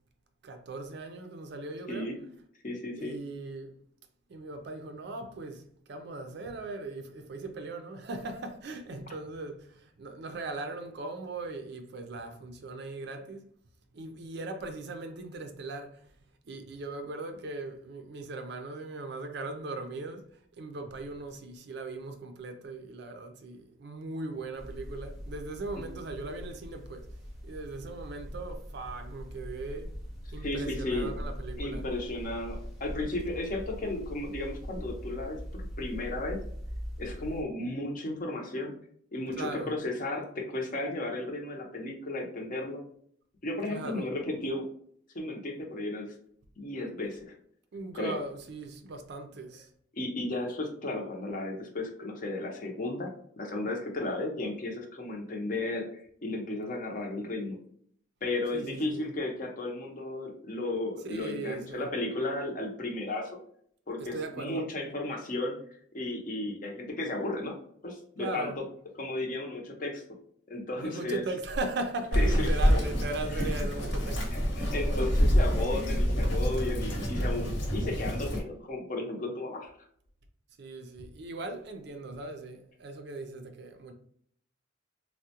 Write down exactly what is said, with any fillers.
catorce años cuando salió, yo creo. Sí, sí, sí, sí. Y, y mi papá dijo, no, pues, ¿qué vamos a hacer? A ver, y fue y se peleó, ¿no? Entonces, no, nos regalaron un combo y, y pues la función ahí gratis. Y, y era precisamente Interestelar. Y, y yo me acuerdo que mi, mis hermanos y mi mamá se quedaron dormidos. Y mi papá y uno sí, sí la vimos completa. Y la verdad, sí, muy buena película. Desde ese momento, o sea, yo la vi en el cine, pues. Y desde ese momento, fuck, me quedé impresionado sí, sí, sí. con la película. Impresionado. Al principio, es cierto que, como digamos, cuando tú la ves por primera vez, es como mucha información y mucho claro. que procesar. Te cuesta llevar el ritmo de la película, entenderlo. Yo, por ejemplo, claro. me he repetido, si me entiendes, por ahí unas diez veces. Claro, sí, bastantes. Y, y ya después, claro, cuando la ves después, no sé, de la segunda, la segunda vez que te la ves, ya empiezas como a entender y le empiezas a agarrar el ritmo. Pero sí, es difícil sí. que, que a todo el mundo lo, sí, lo enganche sí. la película al, al primerazo, porque es mucha información y, y hay gente que se aburre, ¿no? Pues de claro. tanto, como diríamos, mucho texto. Entonces, mucho texto. sí, sí. Literal, literal, mucho texto. Entonces se agotan y se agobian y, y, se, y se quedan dormidos, como por ejemplo tu mamá. Sí, sí. Igual entiendo, ¿sabes? Sí. Eso que dices de que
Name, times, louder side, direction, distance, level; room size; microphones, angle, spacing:
voice 1, 0.4-2.1 3.0-3.8 4.3-13.5 13.9-16.0 16.4-20.2 20.6-27.1 27.4-29.9 30.3-31.8 39.3-39.8 43.7-44.2 47.7-49.7 58.5-59.1 61.0-61.9 64.0-64.7 68.2-68.6 70.8-74.3 74.5-74.7 80.6-83.9, right 2 dB, 60° right, 0.4 m, -39 dB
voice 2, 2.6-3.2 25.8-25.9 30.4-31.1 31.6-36.4 37.0-38.8 39.1-42.8 43.4-44.6 45.1-46.1 46.6-47.3 47.9-48.2 49.9-55.9 56.2-57.6 58.2-63.4 63.9-65.6 65.9-67.6 67.8-68.6 69.0-70.0 70.5-71.2 72.2-72.5 73.3-73.4 74.3-79.7, left 2 dB, 45° left, 0.6 m, -34 dB
sound 1, 24.6-37.4, equal, ahead, 0.7 m, -41 dB
Bird vocalization bird call bird song, 72.1-78.4, equal, 65° left, 1.0 m, -27 dB
3.5 x 2.1 x 2.8 m
head